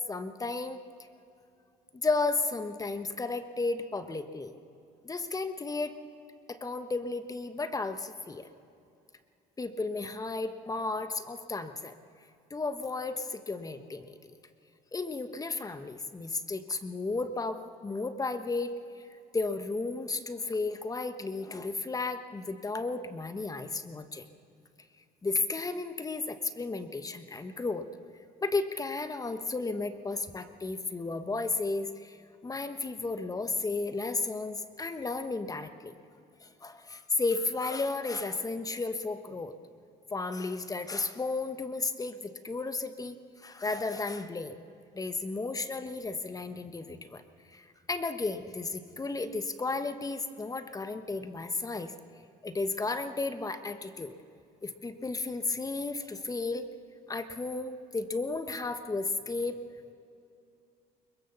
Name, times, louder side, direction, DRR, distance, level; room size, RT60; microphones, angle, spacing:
voice 1, 0.1-0.8 1.9-4.5 5.0-6.0 6.5-8.5 9.6-11.9 12.5-14.3 14.9-18.7 19.3-24.3 25.2-27.9 28.4-35.9 36.4-39.5 40.1-44.6 44.9-47.2 47.5-51.9 52.4-54.1 54.6-56.7 57.1-59.6, left 3 dB, 20° left, 10 dB, 1.2 m, -33 dB
22.5 x 20.5 x 7.1 m, 2.6 s
cardioid pair, 110°, 17 cm